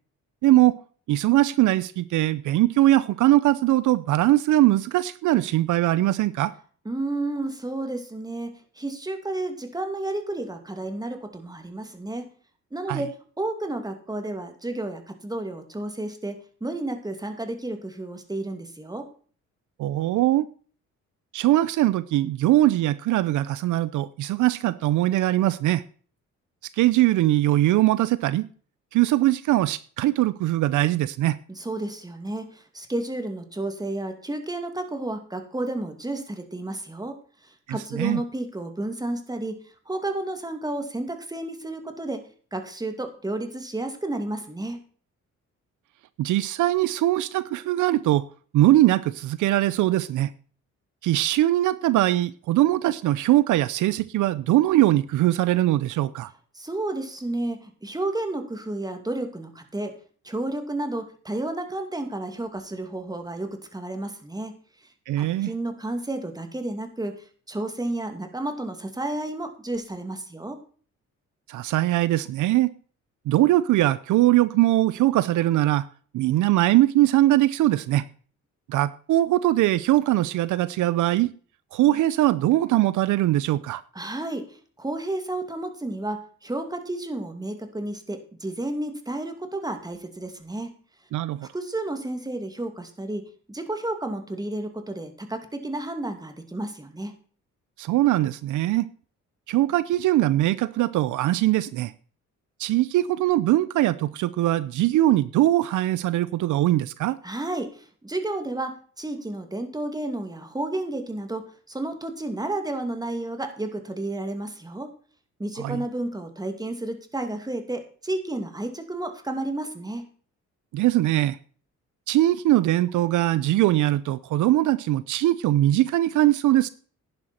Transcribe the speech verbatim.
でも、忙しくなりすぎて勉強や他の活動とバランスが難しくなる心配はありませんか？うーん、そうですね。必修化で時間のやりくりが課題になることもありますね。なので、はい。多くの学校では授業や活動量を調整して、無理なく参加できる工夫をしているんですよ。おお。小学生の時、行事やクラブが重なると忙しかった思い出がありますね。スケジュールに余裕を持たせたり、休息時間をしっかりとる工夫が大事ですね。そうですよね。スケジュールの調整や休憩の確保は学校でも重視されていますよ。活動ですね。のピークを分散したり、放課後の参加を選択制にすることで、学習と両立しやすくなりますね。実際にそうした工夫があると、無理なく続けられそうですね。必修になった場合、子どもたちの評価や成績はどのように工夫されるのでしょうか？そうですね。表現の工夫や努力の過程、協力など多様な観点から評価する方法がよく使われますね。え作品え。の完成度だけでなく、挑戦や仲間との支え合いも重視されますよ。支え合いですね。努力や協力も評価されるなら、みんな前向きに参加できそうですね。学校ごとで評価の仕方が違う場合、公平さはどう保たれるんでしょうか？はい。公平さを保つには、評価基準を明確にして事前に伝えることが大切ですね。なるほど。複数の先生で評価したり、自己評価も取り入れることで多角的な判断ができますよね。そうなんですね。評価基準が明確だと安心ですね。地域ごとの文化や特色は授業にどう反映されることが多いんですか？はい。授業では地域の伝統芸能や方言劇など、その土地ならではの内容がよく取り入れられますよ。身近なはい。文化を体験する機会が増えて、地域への愛着も深まりますね。ですね。地域の伝統が授業にあると子どもたちも地域を身近に感じそうです。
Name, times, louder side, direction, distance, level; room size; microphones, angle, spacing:
voice 1, 0.4-0.8 1.1-6.5 12.9-13.0 19.8-20.5 21.3-25.8 26.7-28.5 28.9-31.4 37.7-38.2 46.2-48.3 48.5-50.3 51.0-56.3 65.1-65.5 71.5-72.7 73.3-75.9 76.1-78.1 78.7-81.3 81.7-83.8 91.1-91.5 97.8-98.9 99.5-101.9 102.6-107.2 115.6-115.8 120.7-121.4 122.1-126.7, right 15 dB, 80° right, 0.6 m, -21 dB
voice 2, 6.8-12.3 12.7-19.1 31.5-42.2 42.5-44.8 56.5-59.9 60.2-64.5 65.2-70.6 83.9-90.7 91.5-93.2 93.5-97.1 107.2-114.9 115.4-120.1, right 2 dB, 15° right, 2.4 m, -31 dB
11.0 x 10.5 x 4.3 m
cardioid pair, 90°, 30 cm